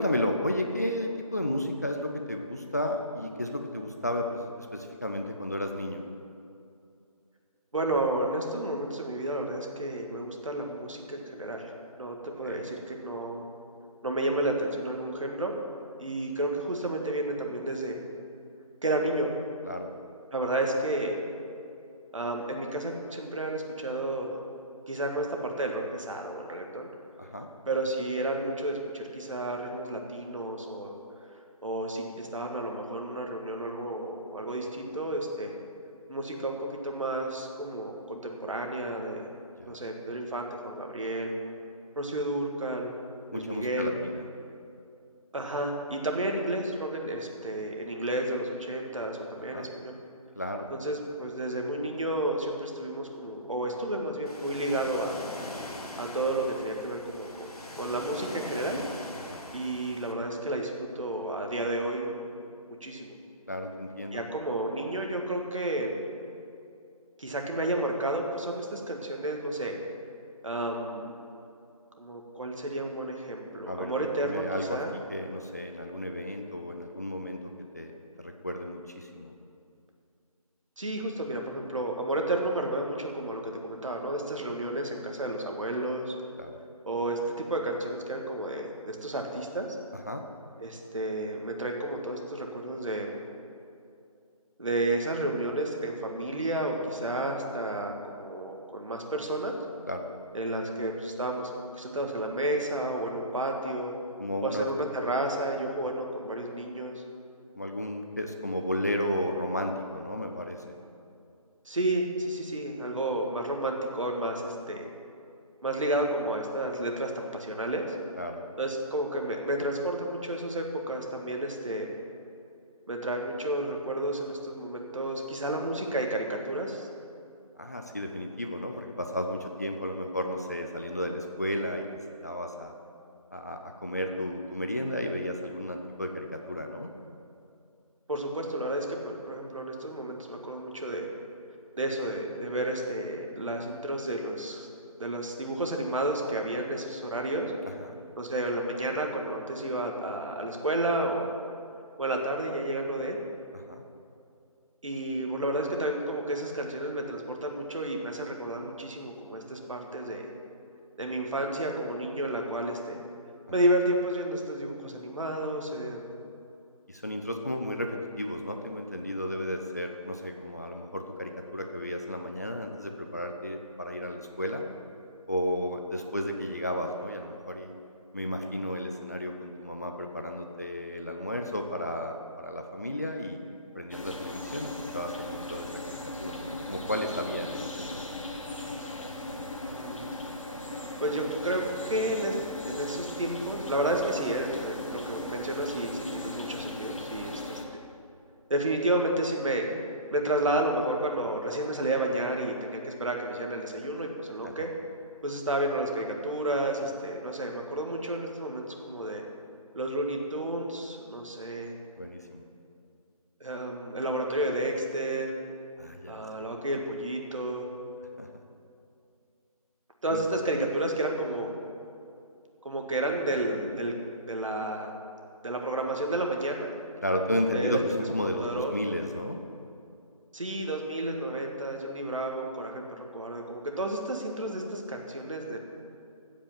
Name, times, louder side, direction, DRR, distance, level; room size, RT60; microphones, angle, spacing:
voice 1, 0.0-6.0 12.4-12.7 19.6-19.9 27.2-27.5 39.6-39.8 43.3-44.2 49.5-49.7 50.3-50.7 59.3-59.4 63.5-64.2 73.7-74.8 75.1-77.9 78.2-79.3 86.4-86.6 89.9-90.2 99.9-100.1 104.2-104.7 107.5-110.7 118.2-118.4 127.6-131.9 132.2-132.7 133.3-136.9 147.7-147.9 153.5-153.8 166.9-174.6 175.3-177.7 178.1-183.4 183.7-188.0 204.4-204.5 212.0-212.4 215.8-216.5 218.2-218.3 220.1-220.2 227.0-229.4, left 1 dB, 25° left, 3 dB, 0.5 m, -33 dB
voice 2, 7.7-13.4 14.0-15.5 16.0-18.0 18.8-19.3 20.3-21.1 22.1-24.3 24.9-26.9 27.7-30.9 31.6-35.5 36.1-39.3 39.7-41.3 41.9-42.9 43.3-43.9 45.3-49.9 50.7-55.2 56.0-58.8 59.5-63.1 64.1-65.9 67.2-69.7 70.4-71.1 72.0-74.9 80.8-86.2 86.9-89.7 90.6-93.2 94.6-99.5 100.3-103.9 104.4-107.0 111.6-114.8 115.6-118.0 118.6-121.9 122.9-126.9 138.1-141.1 141.8-144.7 145.0-147.5 148.2-151.3 152.0-153.2 154.8-160.3 161.0-163.0 163.5-166.1 189.6-190.1 191.0-192.4 192.6-197.6 198.5-199.7 200.1-204.7 205.2-209.2 209.7-211.7 213.4-215.3 216.1-217.7 220.0-221.5 222.6-223.9 224.3-224.9 225.4-226.7 227.5-227.8 228.4-229.0 230.3-235.6, right 1 dB, 60° right, 2 dB, 1.6 m, -31 dB
Ocean, 54.3-60.1, left 1 dB, 85° left, 1.6 m, -42 dB
sound 1, 183.9-197.6, left 2 dB, 60° left, 1.6 m, -38 dB
15.0 x 5.3 x 7.3 m, 2.5 s
figure-of-eight pair, 170°, 19 cm